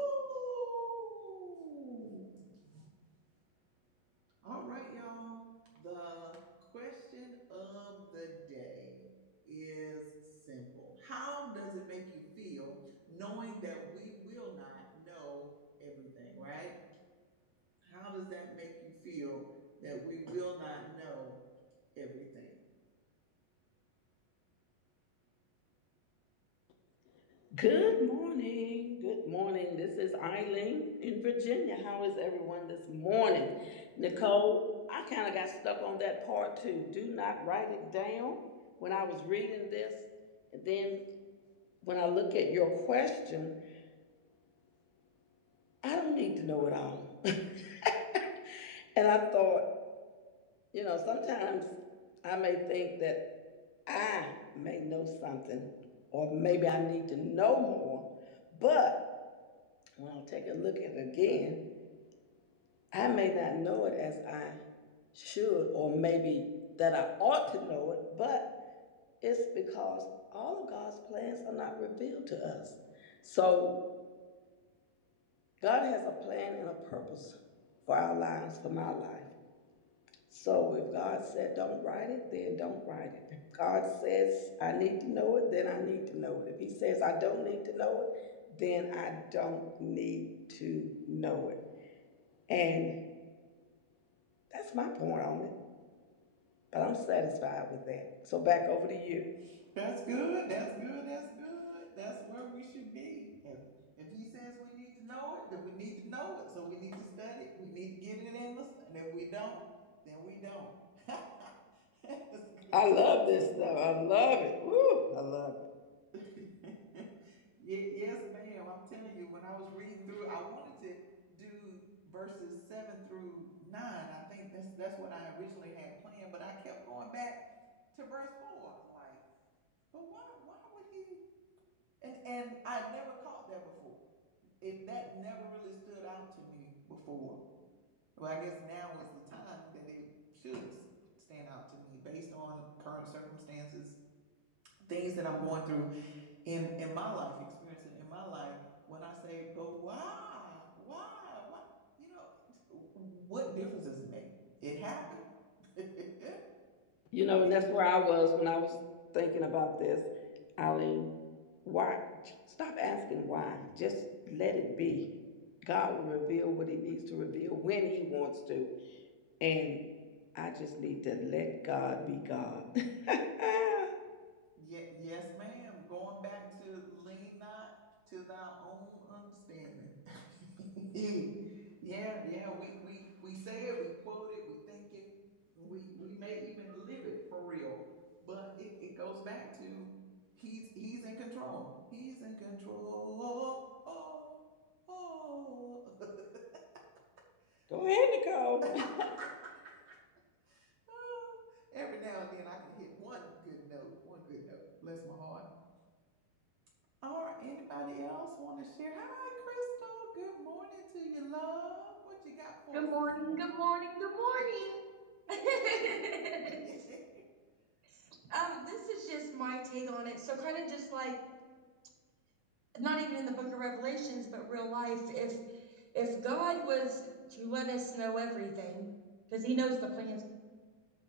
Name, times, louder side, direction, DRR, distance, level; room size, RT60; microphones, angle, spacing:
voice 1, 0.0-2.4 2.6-2.9 4.4-5.4 5.8-9.1 9.5-10.1 10.5-12.8 13.1-15.5 15.8-16.7 17.8-19.4 19.8-21.4 22.0-22.6 34.0-34.5 99.4-109.6 110.1-110.7 111.0-112.8 113.3-113.9 116.1-121.0 121.3-127.4 127.9-129.2 129.9-131.2 132.0-133.9 134.4-137.4 138.2-140.7 141.3-143.9 144.8-148.6 148.9-151.6 152.0-154.3 154.6-155.3 155.6-156.4 174.6-177.7 178.1-185.1 185.5-187.8 188.2-189.9 190.4-194.4 194.9-196.5 196.7-196.8 197.5-197.6 197.9-198.0 198.6-200.0 200.5-205.4 207.0-213.3 215.3-215.9 216.5-217.2, right 2 dB, 65° right, -1 dB, 1.7 m, -44 dB
voice 2, 27.5-34.6 34.9-38.4 38.8-39.9 40.5-41.0 41.8-43.5 45.8-49.6 50.7-51.7 52.2-53.1 53.9-54.3 54.5-55.7 56.1-58.0 58.5-58.9 60.0-61.6 62.9-64.6 65.2-66.4 66.8-68.4 69.2-70.0 70.3-72.6 73.0-73.8 75.6-77.3 77.9-79.3 80.3-83.2 83.5-84.3 84.6-88.1 88.5-91.6 92.5-92.9 94.5-95.5 96.7-99.3 112.7-115.6 157.1-158.8 159.1-160.0 160.6-161.1 161.7-162.0 162.6-163.9 164.3-165.1 165.6-168.7 169.4-169.8 170.4-173.9 197.7-198.8, left 6 dB, 80° left, 6 dB, 2.7 m, -32 dB
voice 3, 212.7-214.8 215.3-216.6 218.3-221.1 222.7-225.4 225.9-228.9 229.3-230.2, right 5 dB, 80° right, 3 dB, 3.3 m, -36 dB
11.5 x 4.3 x 6.5 m, 1.5 s
omnidirectional pair, 4.2 m